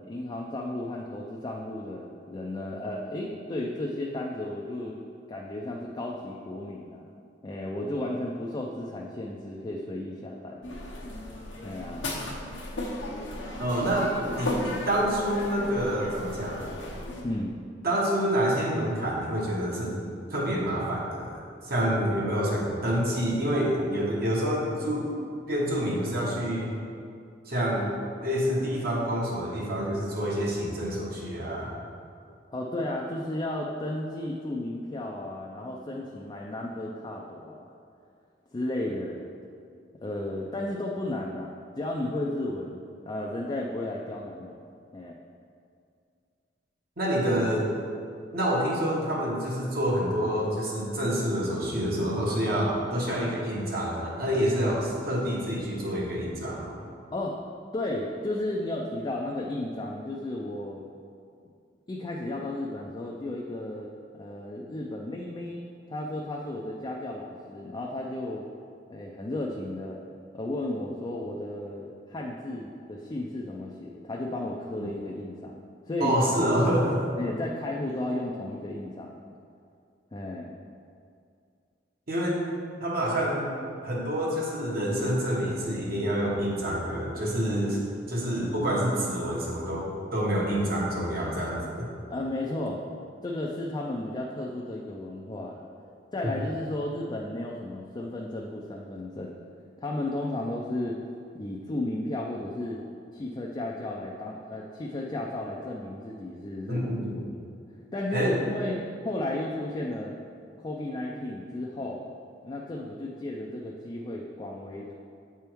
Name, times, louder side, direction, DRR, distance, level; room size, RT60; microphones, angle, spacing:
voice 1, 0.1-5.0 5.3-7.0 7.4-10.7 11.6-12.1 17.2-17.6 21.8-21.9 32.5-37.7 38.5-39.3 40.0-42.8 43.1-44.6 44.9-45.2 57.1-57.4 57.7-60.8 61.9-63.9 64.2-65.6 65.9-68.4 68.9-70.0 70.3-76.2 77.2-79.2 80.1-80.5 92.1-92.8 93.2-95.7 96.1-99.4 99.8-101.0 101.3-102.8 103.1-106.9 107.3-107.6 107.9-110.1 110.6-112.0 112.4-114.9, left 1 dB, 25° left, -1 dB, 0.4 m, -34 dB
sound 1, 10.6-17.2, left 2 dB, 85° left, 0.9 m, -35 dB
voice 2, 13.6-14.1 14.4-16.6 17.8-20.0 20.3-21.4 21.7-25.1 25.5-26.7 27.5-27.9 28.2-31.7 47.0-47.7 48.3-56.8 76.0-77.1 82.1-82.4 82.8-83.5 83.8-87.8 88.1-91.8 106.7-107.1 108.1-108.3, equal, 55° right, -4 dB, 1.2 m, -27 dB
7.6 x 3.5 x 4.5 m, 2.3 s
head